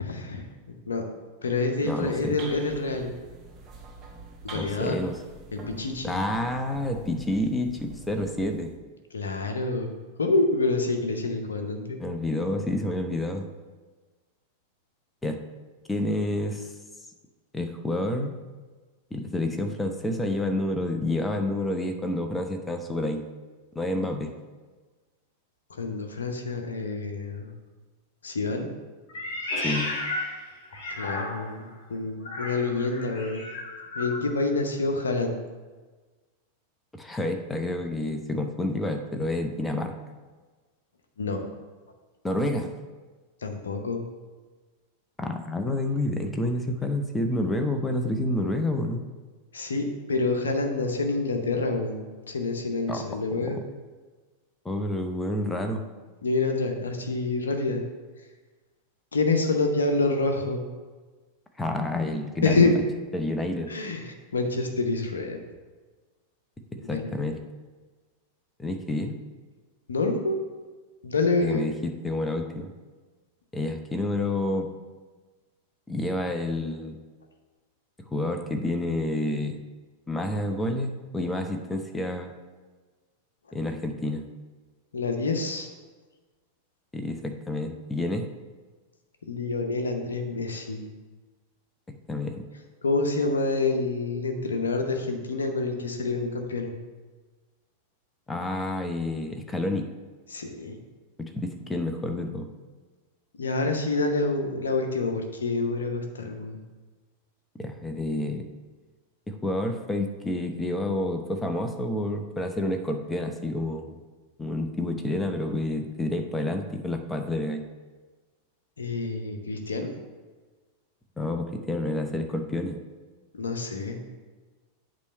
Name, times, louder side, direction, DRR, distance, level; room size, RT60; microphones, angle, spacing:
voice 1, 0.0-1.1 1.4-3.1 4.4-5.0 5.5-6.1 9.1-12.0 25.7-27.5 28.2-28.7 30.9-33.4 33.9-35.4 41.2-41.4 43.4-44.1 49.5-53.6 56.2-57.8 59.1-60.6 62.4-62.8 63.7-65.4 66.9-67.1 69.9-70.4 71.0-71.6 84.9-85.7 89.3-90.8 92.8-96.7 100.3-100.8 103.3-106.6 118.8-120.0 123.3-124.0, left 3 dB, 70° left, 4 dB, 0.8 m, -27 dB
voice 2, 1.8-2.4 4.5-5.2 6.0-8.7 12.0-13.5 15.2-15.4 15.9-16.7 17.5-18.4 19.1-23.3 23.7-24.3 29.6-30.0 36.9-40.0 42.2-42.7 45.2-49.0 52.9-53.1 54.6-55.8 61.6-62.7 63.1-63.7 66.9-67.4 68.6-69.2 71.4-72.7 73.5-74.7 75.9-77.0 78.1-79.6 80.1-82.3 83.5-84.3 86.9-88.2 92.1-92.4 98.3-99.9 101.2-102.5 107.5-108.4 109.3-114.0 114.4-117.6 121.2-122.8, left 1 dB, 10° left, 5 dB, 0.7 m, -29 dB
sound 1, 1.8-8.8, right 2 dB, 25° right, 1.0 m, -45 dB
Meow, 29.1-31.6 32.2-34.3, left 2 dB, 55° left, 1.4 m, -33 dB
8.3 x 3.1 x 5.4 m, 1.3 s
figure-of-eight pair, 90°, 0 cm